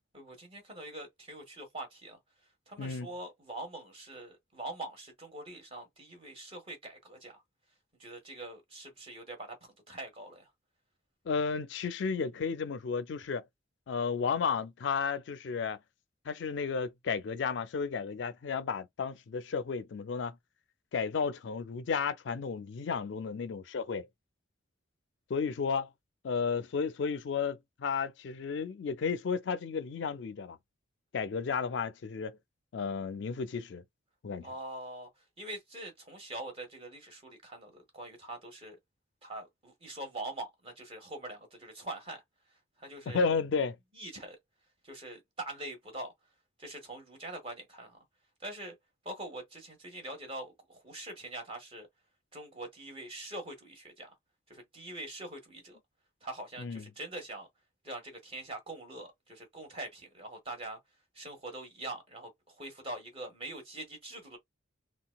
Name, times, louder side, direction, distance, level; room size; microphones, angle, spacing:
voice 1, 0.1-2.2 2.7-7.4 8.0-10.5 34.4-35.1 35.4-38.8 39.2-42.2 42.8-43.3 43.9-44.4 44.8-46.1 46.6-48.0 48.4-48.8 49.0-51.9 52.3-54.1 54.5-55.8 56.2-57.5 57.8-60.8 61.1-64.4, right 2 dB, 30° right, 1.2 m, -43 dB
voice 2, 11.3-13.4 13.9-15.8 16.3-20.4 20.9-24.1 25.3-25.9 26.2-30.6 31.1-32.4 32.7-33.8 34.2-34.5 43.1-43.8 56.6-56.8, left 5 dB, 60° left, 0.4 m, -33 dB
3.8 x 2.3 x 2.2 m
head